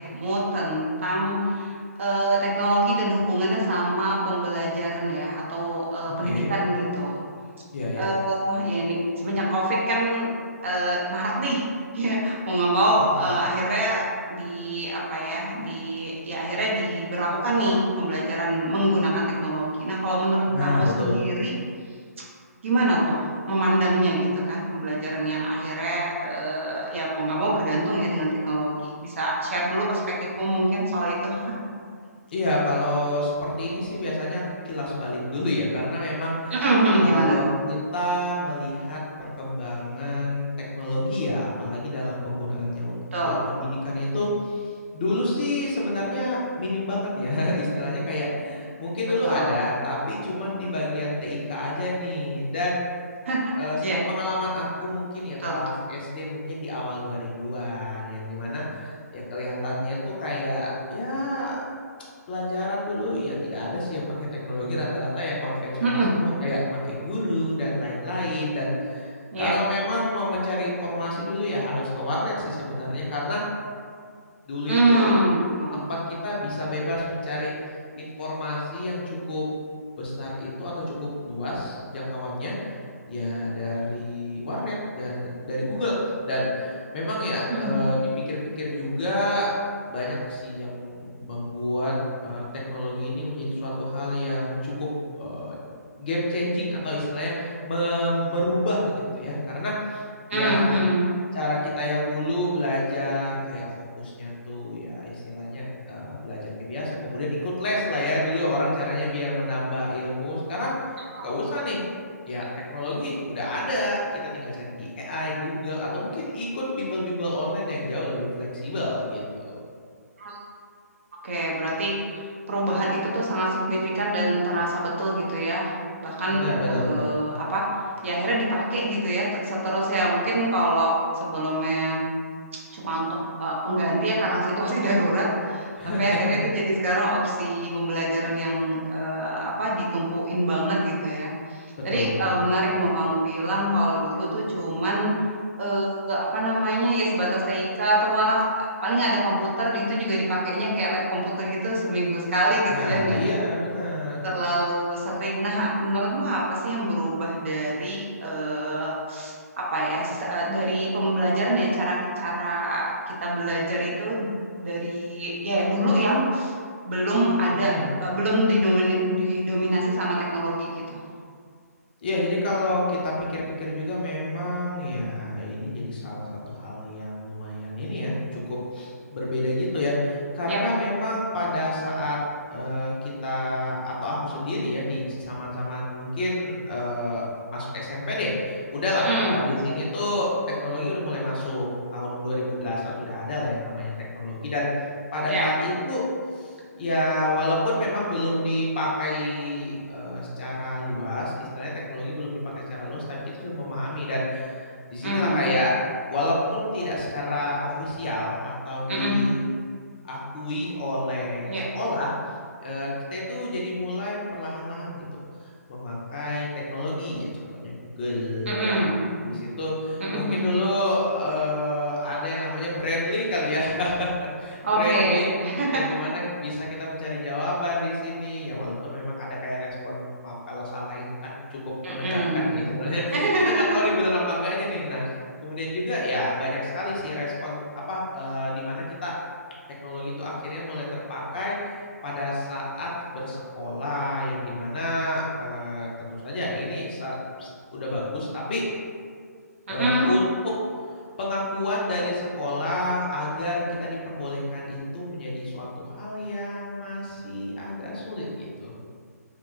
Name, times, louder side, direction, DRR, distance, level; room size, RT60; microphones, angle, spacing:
voice 1, 0.1-7.3 8.0-10.3 10.6-11.6 11.9-14.0 14.3-21.5 22.6-31.5 36.5-37.4 43.1-43.5 49.2-49.5 53.3-53.4 53.8-54.0 55.4-55.9 65.8-66.1 69.3-69.5 74.7-75.9 87.5-87.8 100.3-101.1 111.1-111.3 120.2-120.4 121.2-132.0 132.7-133.1 133.4-135.7 136.0-145.1 145.6-153.2 154.2-162.9 163.2-164.3 164.6-166.5 166.8-167.7 168.0-171.0 180.5-180.6 189.0-189.4 195.3-195.4 205.0-205.5 208.9-209.1 211.5-211.7 218.5-219.0 220.0-220.5 224.6-226.0 231.8-232.7 233.1-233.9 249.7-250.1, right 1 dB, 50° right, -4 dB, 0.5 m, -25 dB
voice 2, 7.7-8.1 13.2-13.3 20.5-21.2 32.3-36.6 37.0-43.1 43.5-52.8 53.6-61.6 62.3-64.0 64.3-73.4 74.5-75.1 75.7-79.5 80.0-88.0 88.3-89.5 89.9-91.9 92.2-94.9 95.2-95.6 96.0-100.0 100.3-100.8 101.3-103.7 104.0-110.7 111.2-111.8 112.3-112.5 112.7-114.0 114.3-119.6 126.3-127.1 135.8-136.2 141.9-142.3 152.7-154.3 167.5-167.9 172.0-182.2 182.5-187.2 187.5-194.7 195.1-196.0 196.3-205.8 206.1-209.4 210.0-212.1 212.6-215.2 215.7-218.9 219.2-224.1 224.4-225.3 225.7-235.0 235.4-239.1 239.8-248.7 249.7-250.5 250.9-258.7, left 1 dB, 35° left, -4 dB, 0.4 m, -28 dB
2.9 x 2.1 x 2.3 m, 2.1 s
figure-of-eight pair, 140°, 9 cm